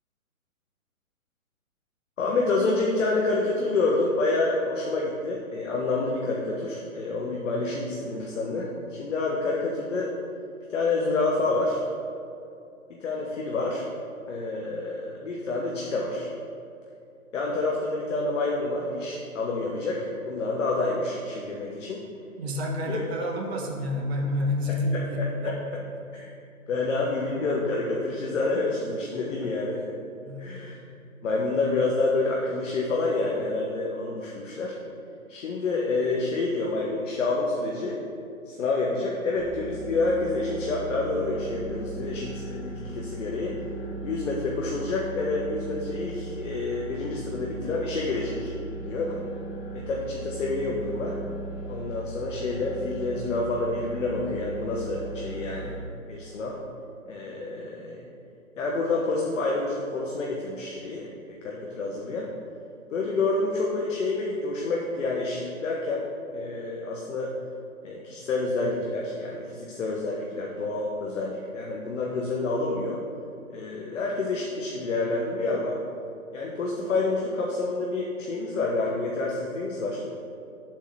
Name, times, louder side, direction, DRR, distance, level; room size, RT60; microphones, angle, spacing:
voice 1, 2.2-10.1 10.7-11.8 12.9-13.8 14.3-16.3 17.3-22.0 22.9-23.0 24.9-25.8 26.1-26.3 26.7-29.8 30.4-30.8 31.2-34.8 35.3-38.0 38.5-43.6 44.0-48.5 48.8-49.2 49.7-51.2 51.7-55.8 56.1-56.6 57.1-58.1 58.6-62.3 62.9-66.0 66.3-67.3 67.8-73.0 73.5-75.8 76.3-80.1, left 3 dB, 60° left, -2 dB, 1.1 m, -28 dB
voice 2, 22.4-25.8 29.4-29.5 30.2-30.8, left 1 dB, 45° right, 1 dB, 1.3 m, -29 dB
sound 1, 39.4-55.8, right 2 dB, 20° left, 1.4 m, -37 dB
7.4 x 3.7 x 6.2 m, 2.6 s
hypercardioid pair, 135°, 42 cm